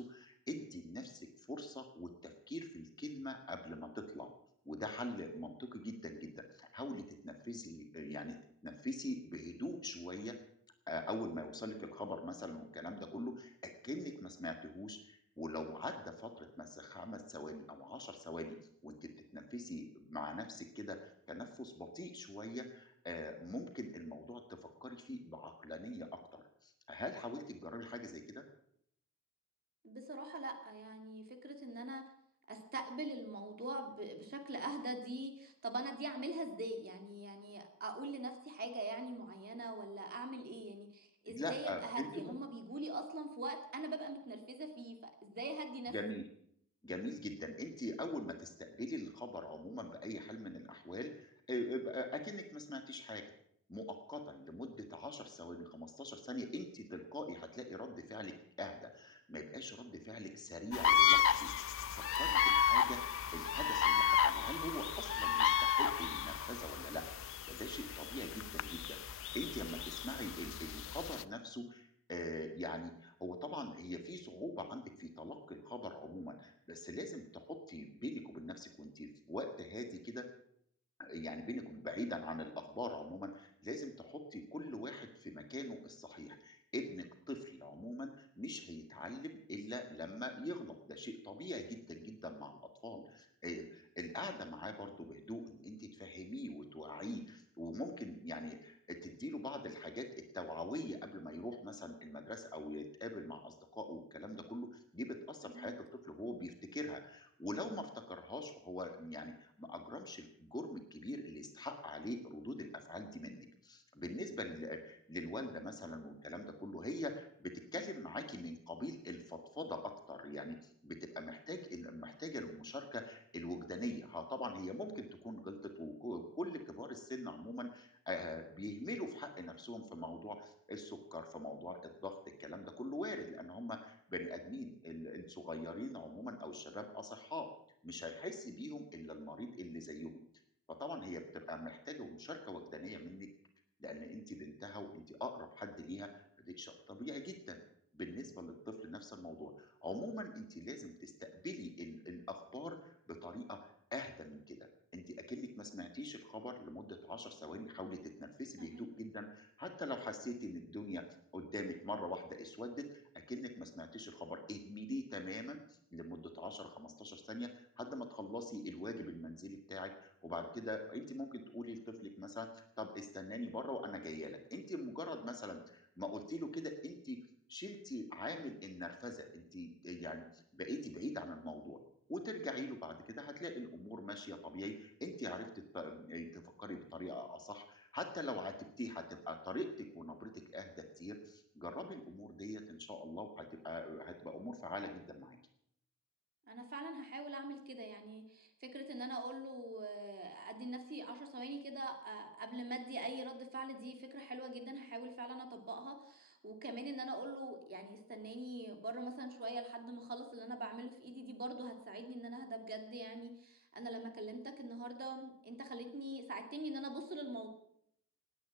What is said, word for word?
ادّي لنفسِك فرصة والتفكير في الكلمة قبل ما تطلع، وده حل منطقي جدًا، جدًا. حاولي تتنفّسي يعني تتنفّسي بهدوء شوية آآ أول ما يوصل لِك الخبر مثلًا والكلام ده كلّه، أكنِّك ما سمعتيهوش، ولو عدّى فترة مثلًا خمس ثواني أو عشر ثواني وأنتِ بتتنفّسي مع نفسِك كده تنفُّس بطيء شوية، آآ ممكن الموضوع تفكّري فيه بعقلانية أكتر. هل حاولتِ تجرّبي حاجة زي كده؟ بصراحة لأ، يعني فكرة إن أنا أستقبل الموضوع ب بشكل أهدى دي طَب أنا دي أعملها إزاي؟ يعني يعني أقول لنفسي حاجة يعني معيّنة والّا أعمل إيه؟ يعني إزاي لأ، أبقى أنتِ هادية؟ مم هُم بييجوا لي أصلًا في وقت أنا بابقى متنرفزة فيه، فإزاي أهدّي نفسي؟ جميل. جميل جدًا. أنتِ أول ما تستقبلي الخبر عمومًا بأي حال من الأحوال، آآ اب أكنِّك ما سمعتيش حاجة، مؤقتًا لمدة عشر ثواني، خمستاشر ثانية، أنتِ تلقائي هتلاقي رَد فعلِك أهدى، ما يبقاش رَد فعلِك سريع ولحظي. فكّري في الحاجة الحدث اللي حصل، هل هو أصلًا يستحق النرفزة والّا لأ؟ فده شيء طبيعي جدًا، جدًا. أنتِ أمّا تسمعي ال الخبر نفسه، آآ يعني هو طبعًا هي في صعوبة عندِك في تلقي الخبر عمومًا، بس لازم تحطّي بينِك وبين نفسِك وأنتِ في وقت هادي كده، يعني بينِك وب بعيدًا عن الأخبار عمومًا، لازم تحطّي كل واحد في مكانه الصحيح. ابنِك طفل عمومًا مش هيتعلّم إلا لمّا يغلط، ده شيء طبيعي جدًا، جدًا مع الأطفال. آآ القعدة معاه برضه بهدوء، إن أنتِ تفهّميه وتوعّيه، وممكن يعني تدّي له بعض الحاجات التوعوية قبل ما يروح مثلًا المدرسة أو يتقابل مع أصدقائه والكلام ده كلّه، دي بتأثّر في حياة فاهماك. الطفل وهو بيفتكرها. ولو ما افتكرهاش وهو يعني ما أجرمش الجرم الكبير اللي يستحق عليه ردود الأفعال دي منِّك. بالنسبة لل للوالدة مثلًا والكلام ده كلّه، هي بتتكلم معاكِ من قبيل الفضفضة أكتر، يعني بتبقى محتاج ال محتاجة المشاركة الوجدانية. ها طبعًا هي ممكن تكون غلطت، وك وكل كبار السن عمومًا آآ بيهملوا في حق نفسهم في موضوع السُكّر، في موضوع الضغط، الكلام ده كلّه وارد، لأن هم بني آدمين. ال الصغيرين عمومًا أو الشباب أصحّاء، مش هيحس بيهم إلا المريض اللي زيّهم. فطبعًا هي بتبقى محتاجة مشاركة وجدانية منِّك، لإن أنتِ بنتها وأنتِ أقرب حد ليها، فده شيء طبيعي جدًا. بالنسبة للطفل نفس الموضوع. عمومًا أنتِ لازم تستقبلي ال الأخبار بطريقة أهدى من كده. أنتِ أكنِّك ما سمعتيش الخبر لمدة عشر ثواني، حاولي تتنفّسي بهدوء فاهماك. جدًا. حتى لو حسيتِ إن الدنيا قدّامِك مرّة واحدة اسودِّت، أكنِّك ما سمعتيش الخبر، اهمليه تمامًا لمدة عشر، خمستاشر ثانية لحد ما تخلّصي الواجب المنزلي بتاعِك، وبعد كده أنتِ ممكن تقولي لطفلِك مثلًا طَب استناني برّه وأنا جاية لك. أنتِ مجرّد مثلًا ما قُلتِ له كده، أنتِ شِلتِ عامل النرفزة، أنتِ يعني بقيتِ بعيدة عن الموضوع، وترجعي له بعد كده هتلاقي الأمور ماشية طبيعي. أنتِ عرفتِ ت تفكّري بطريقة أصح، حتى لو عاتبتيه هتبقى طريقتِك ونبرتِك أهدى كتير. جرّبي الأمور ديّة إن شاء الله، وهتبقى هتبقى أمور فعّالة جدًا معاكِ. أنا فعلًا هاحاول أعمل كده، يعني فكرة إن أنا أقول له أدّي لنفسي عشر ثواني كده أ قبل ما أدّي أي رَد فعل، دي فكرة حلوة جدًا هاحاول فعلًا أطبّقها، وكمان إن أنا أقول له يعني استناني برّه مثلًا شوية لحد ما أخلّص اللي أنا باعمله في إيدي، دي برضه هتساعدني إن أنا أهدى بجد يعني. أنا لمّا كلمتك النهارده أنت خلّيتني ساعدتني إن أنا أبُص للموضوع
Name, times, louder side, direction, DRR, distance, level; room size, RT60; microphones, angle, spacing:
voice 1, 0.0-4.3 4.7-8.4 8.6-10.4 10.9-18.6 18.8-28.5 41.3-42.4 45.9-46.2 46.8-53.3 53.7-61.5 62.0-80.3 81.0-100.1 100.3-120.6 120.8-137.5 137.8-140.2 140.7-143.3 143.8-147.6 147.9-154.6 154.9-161.1 161.3-165.6 165.9-177.2 177.5-181.8 182.1-195.4, left 1 dB, 20° left, 5 dB, 1.8 m, -44 dB
voice 2, 29.8-32.0 32.5-45.0 45.2-45.9 70.3-70.4 105.4-105.7 115.5-115.6 117.7-117.9 158.6-158.8 196.5-217.5, right 2 dB, 45° right, 6 dB, 2.4 m, -44 dB
sound 1, 60.7-71.2, left 9 dB, 65° left, 0.6 m, -33 dB
19.0 x 9.7 x 7.2 m, 0.66 s
head